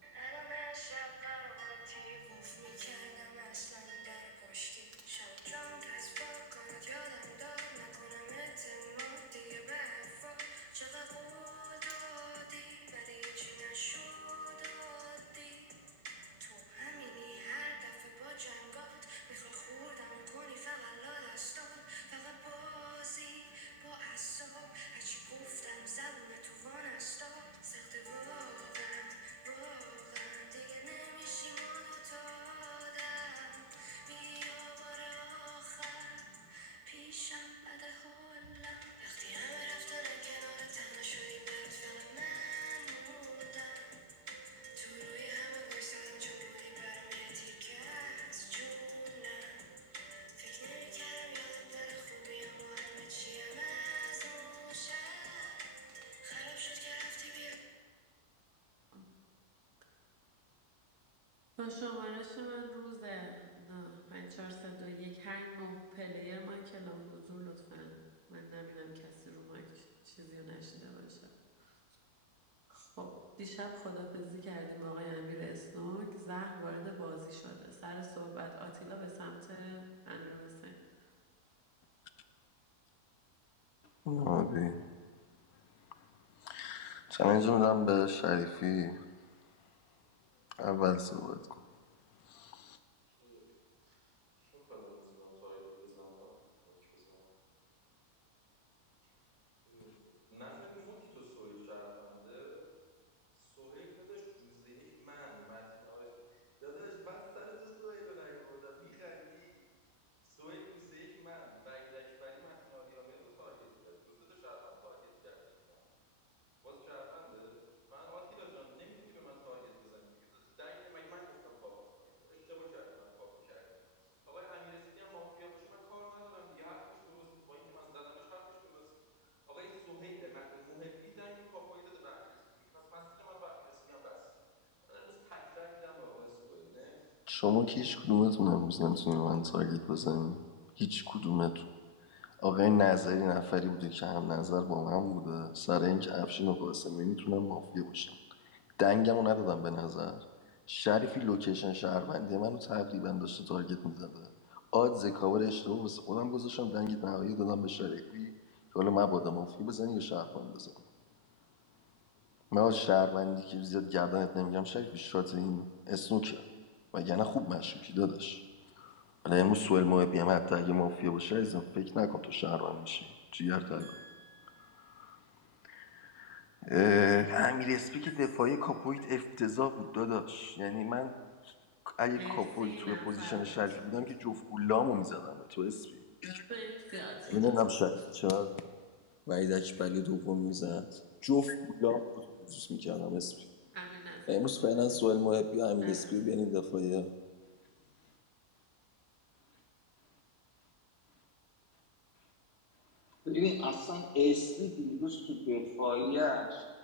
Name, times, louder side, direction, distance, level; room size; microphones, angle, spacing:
voice 1, 0.0-57.6 58.9-59.1 61.6-67.9 68.3-71.3 71.6-71.8 72.7-73.1 73.4-81.1 173.8-175.0 182.2-184.4 186.5-187.5 193.7-195.2 195.8-196.4, right 2 dB, 85° right, 2.3 m, -46 dB
voice 2, 84.1-84.8 86.4-89.0 90.6-91.4 92.3-92.8 137.3-140.4 140.8-141.6 142.4-148.1 148.8-150.2 150.7-158.3 158.7-160.7 162.5-166.4 166.9-168.4 168.8-168.9 169.2-173.9 174.8-175.2 175.7-181.1 181.4-181.5 182.0-186.0 186.2-186.4 187.3-188.5 189.3-193.3 194.3-197.1, left 8 dB, 75° left, 1.1 m, -32 dB
voice 3, 93.1-97.3 99.0-99.1 99.6-102.7 103.3-109.6 110.3-115.8 116.6-117.6 117.9-128.9 129.2-132.4 132.7-134.3 134.9-137.0, equal, 60° right, 4.4 m, -53 dB
voice 4, 203.2-206.7, left 4 dB, 50° left, 1.1 m, -32 dB
17.0 x 13.0 x 3.2 m
omnidirectional pair, 1.6 m